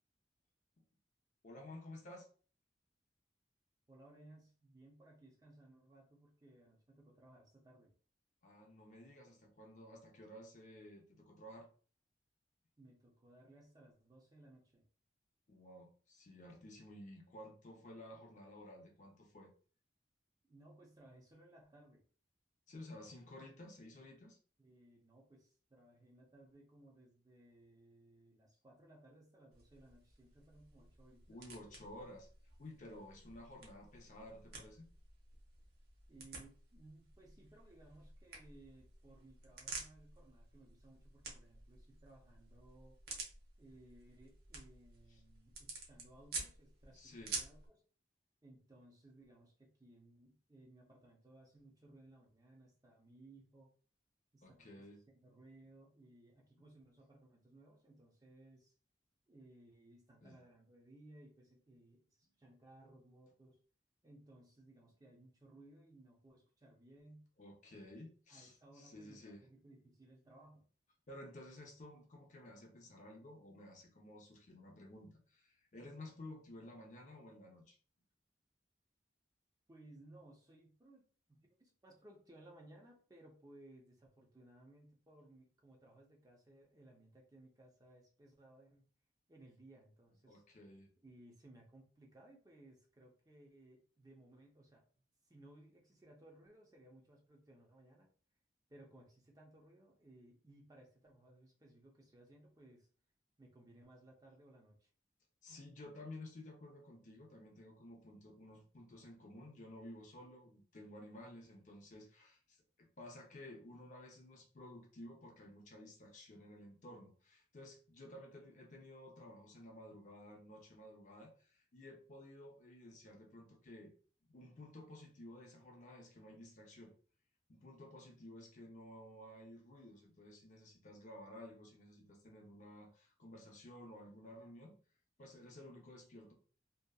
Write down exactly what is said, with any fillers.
Hola Juan, ¿cómo estás? Hola, Orejas. Bien por aquí descansando un rato porque anoche me tocó trabajar esta tarde. Ah, no me digas hasta cuándo, hasta qué horas eh, te tocó trabajar. Me tocó darle hasta las doce de la noche. Wow, sí, hartísimo. ¿Y cuánto fue la jornada laboral? ¿De cuánto fue? No, pues trabajé solo en la tarde. Sí, o sea, cinco horitas, seis horitas. Eh, no, pues trabajé en la tarde como desde las cuatro de la tarde hasta las doce de la noche. Siempre fueron como ocho Uy, horitas. ocho horas. Uy, pero es una jornada pesada, ¿no te parece? Y mm, pues sí, pero digamos que por mi trabajo es una jornada que me gusta mucho porque, por ejemplo, estoy trabajando eh, en- escuchando audios, es Sí, transcripción de audios. Entonces, digamos que aquí en, en mi apartamento hace mucho ruido en la mañana, está mi hijo, está ok. mi esposa haciendo ruido, y aquí como son unos apartamentos nuevos, entonces eh, están Es- taladrando de día y pues eh, se escuchan carros, motos, entonces digamos que hay mucho ruido y no puedo escuchar bien. ok. A esa hora Sí, pues sí, me queda un sí. poquito difícil el trabajo. Pero entonces esto como que me hace pensar algo o me hace como surgir una pregunta. ¿Eres más productivo en la mañana o en la noche? Pues no, soy, pro- yo que soy más productivo en la mañana, pero pues desafortunadamente por mi, como trabajo desde casa, el ambiente aquí en mi casa es pesado en, en el día, entonces Ok, y se me ha complicado y pues creo que de momento, o sea, si no existiera todo el ruido sería mucho más productivo en la mañana, pero como existe tanto ruido eh, y para este trabajo específico que estoy haciendo, pues me conviene más la tarde o la noche. sí, yo también estoy de acuerdo contigo, también tengo como punto- unos puntos en común. Yo no vivo solo, tengo animales, entonces s- pasa que uno a veces no es productivo porque hay mucha distracción en el entorno. Entonces, yo también te- he tenido trabajos en la madrugada, noche madrugada, y he podido evidenciar de pronto que un punto positivo de esa jornada es que no hay distracción. Un punto positivo es que no hay ruidos, entonces si necesitas grabar algo, si necesitas tener una conversación o alguna reunión, pues eres el único despierto.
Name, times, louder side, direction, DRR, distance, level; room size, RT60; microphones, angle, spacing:
voice 1, 1.4-2.3 8.4-11.7 15.5-19.5 22.7-24.4 31.3-32.3 32.6-34.9 45.1-45.2 46.9-47.3 54.4-55.0 60.2-60.4 67.4-69.4 71.1-77.8 90.3-90.9 105.4-123.9 124.3-126.9 127.5-134.7 135.2-136.3, left 1 dB, 45° left, 1 dB, 0.5 m, -54 dB
voice 2, 3.9-8.0 12.8-14.9 20.5-22.0 24.6-31.5 32.9-33.1 36.1-43.0 43.6-47.8 48.4-53.7 54.3-54.9 55.2-58.7 59.3-63.6 64.0-67.3 67.7-67.8 68.3-70.7 79.7-88.8 89.3-90.4 91.0-94.8 95.2-98.1 98.7-102.9 103.4-104.9, right 1 dB, 20° right, 0 dB, 0.5 m, -61 dB
Breaking Bones (Foley), 29.5-47.7, right 3 dB, 60° right, 0.7 m, -51 dB
2.7 x 2.3 x 2.2 m, 0.41 s
head